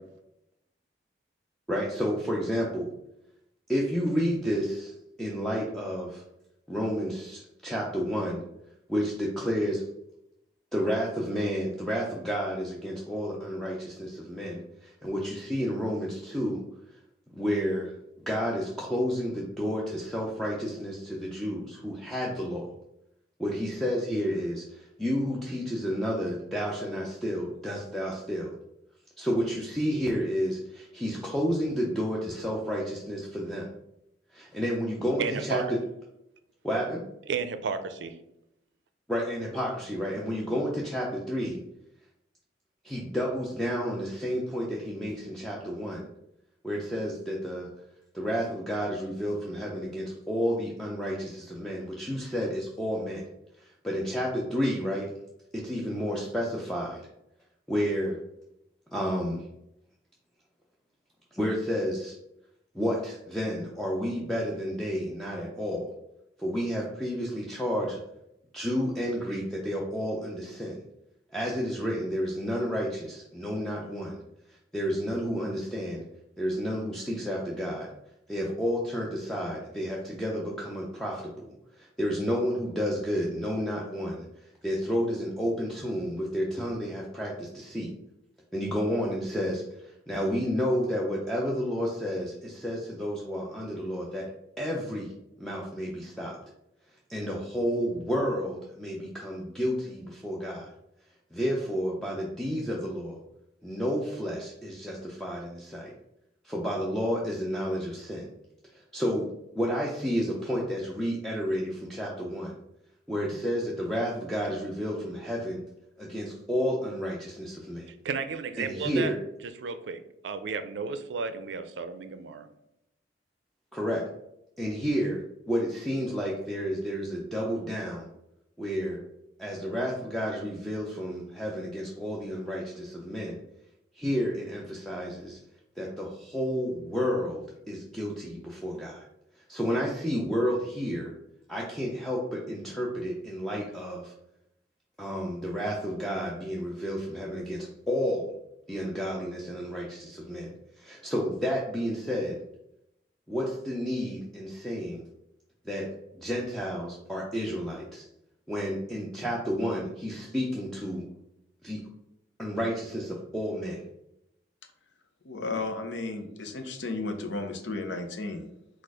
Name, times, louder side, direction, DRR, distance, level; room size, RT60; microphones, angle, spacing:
voice 1, 1.7-2.9 3.7-4.9 5.2-6.2 6.7-8.4 8.9-9.9 10.7-16.6 17.3-18.0 18.3-22.7 23.4-28.5 29.2-33.7 34.3-35.6 36.6-37.0 39.1-41.6 42.8-46.1 46.6-47.7 48.1-53.3 53.6-55.1 55.5-57.0 57.7-58.2 58.9-59.4 61.3-62.2 62.7-65.9 66.4-68.0 68.5-70.8 71.3-74.2 74.5-76.0 76.4-77.9 78.3-84.2 84.6-87.9 88.5-94.3 94.6-95.1 95.4-96.4 97.1-100.7 101.3-103.2 103.6-105.9 106.4-108.3 108.7-112.6 113.1-115.6 116.0-117.9 118.6-119.2 123.7-124.1 124.6-128.1 128.6-129.0 129.4-133.4 134.0-135.4 135.8-139.0 139.5-141.1 141.5-144.1 145.0-148.3 148.7-152.4 153.3-155.0 155.6-155.9 156.1-158.0 158.5-161.1 161.6-161.8 162.4-163.8, equal, ahead, -4 dB, 0.5 m, -31 dB
voice 2, 35.2-35.6 37.3-38.2 118.0-119.1 119.4-122.5, right 5 dB, 80° right, 10 dB, 0.4 m, -33 dB
voice 3, 165.2-168.5, left 3 dB, 85° left, 6 dB, 0.7 m, -33 dB
4.2 x 2.4 x 4.7 m, 0.82 s
head